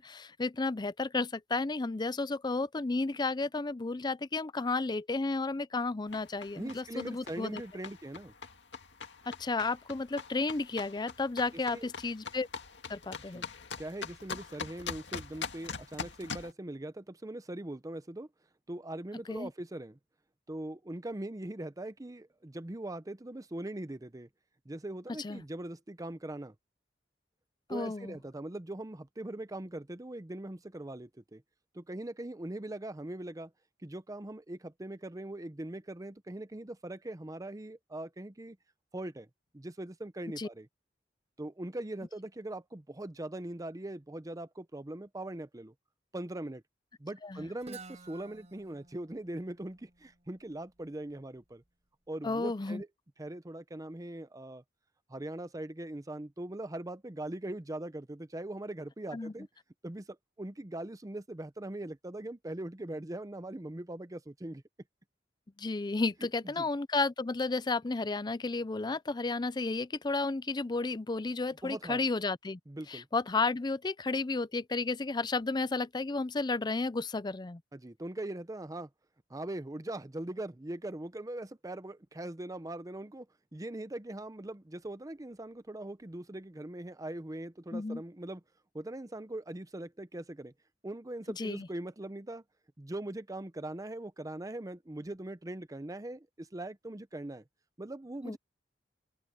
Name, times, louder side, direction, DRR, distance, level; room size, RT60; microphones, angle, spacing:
voice 1, 0.0-7.6 9.3-12.5 12.9-13.4 19.3-19.5 25.2-25.4 27.7-28.1 40.4-40.5 47.2-47.5 52.2-52.8 59.1-59.3 65.6-72.6 72.9-77.6 87.7-88.0 91.4-91.7 98.2-98.4, left 3 dB, 25° left, 0.5 m, -32 dB
sound 1, 6.1-16.5, left 5 dB, 80° left, 2.1 m, -43 dB
voice 2, 6.6-8.3 11.7-11.9 13.1-13.5 13.8-18.3 18.7-20.0 20.5-24.3 24.7-26.5 27.7-31.4 31.7-33.5 33.8-38.6 38.9-39.3 39.5-40.7 41.4-45.7 46.1-46.6 47.0-51.6 52.1-52.9 53.2-54.6 55.1-59.5 59.8-64.6 66.6-66.7 71.6-72.0 72.7-73.1 77.7-78.9 79.3-83.3 83.5-88.4 88.7-90.5 90.8-92.4 92.8-97.4 97.8-98.4, right 1 dB, 20° right, 0.7 m, -41 dB
Guitar, 47.6-51.4, right 3 dB, 40° right, 6.1 m, -53 dB
open air
head